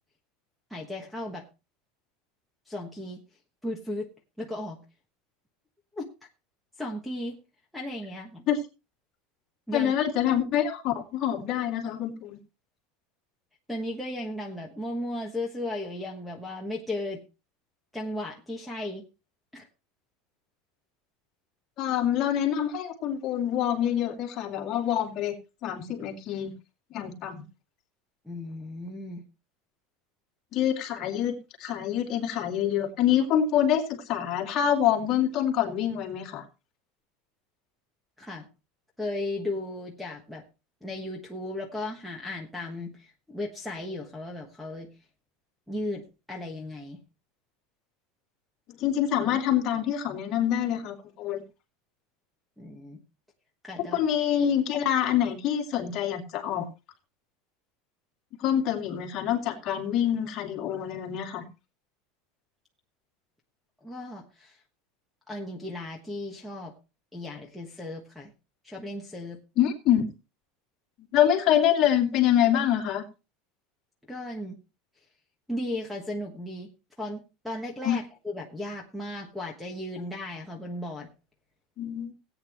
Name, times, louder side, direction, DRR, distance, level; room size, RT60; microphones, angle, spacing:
voice 1, 0.7-1.4 2.7-3.2 3.6-4.1 4.4-4.8 6.0-6.1 6.8-7.4 7.7-8.4 9.7-9.9 13.7-17.2 17.9-19.0 19.5-19.6 28.2-29.2 38.2-38.5 39.0-40.4 40.8-44.9 45.7-46.0 46.3-47.0 52.6-53.0 53.6-54.0 63.8-64.6 65.3-66.7 67.1-68.3 68.6-69.4 74.1-74.6 75.5-76.7 77.0-81.1, left 1 dB, ahead, -3 dB, 1.3 m, -35 dB
voice 2, 9.7-12.4 21.8-25.3 25.6-26.5 26.9-27.4 30.5-36.4 48.7-51.4 53.9-56.7 58.4-61.4 69.6-70.0 71.1-73.0 77.8-78.0 81.8-82.1, left 10 dB, 35° left, 2 dB, 2.5 m, -26 dB
18.0 x 9.0 x 3.1 m, 0.29 s
cardioid pair, 180°, 0 cm